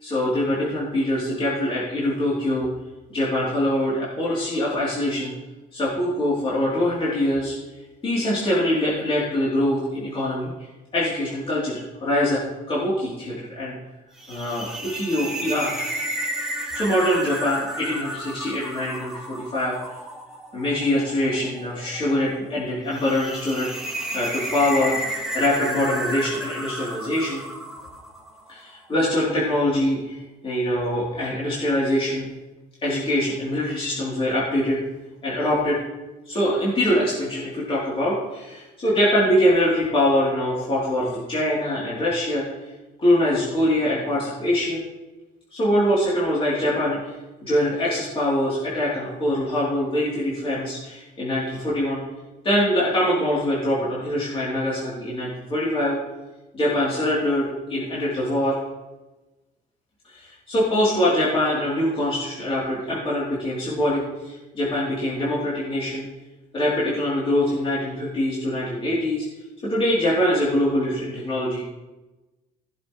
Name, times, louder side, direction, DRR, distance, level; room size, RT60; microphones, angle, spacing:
voice 1, 0.0-2.7 3.1-5.3 5.7-7.5 8.0-10.5 10.9-12.4 12.7-13.7 14.3-15.9 16.7-19.8 20.5-24.9 25.3-27.4 28.5-32.3 32.8-34.8 35.2-35.8 36.2-42.4 43.0-44.8 45.5-47.2 47.4-52.0 52.4-56.0 56.5-58.6 60.0-66.0 66.5-69.3 69.6-71.6, left 1 dB, 30° left, -8 dB, 3.3 m, -23 dB
sound 1, 14.2-28.5, right 1 dB, ahead, 2.2 m, -32 dB
16.0 x 7.3 x 3.2 m, 1.1 s
cardioid pair, 110°, 17 cm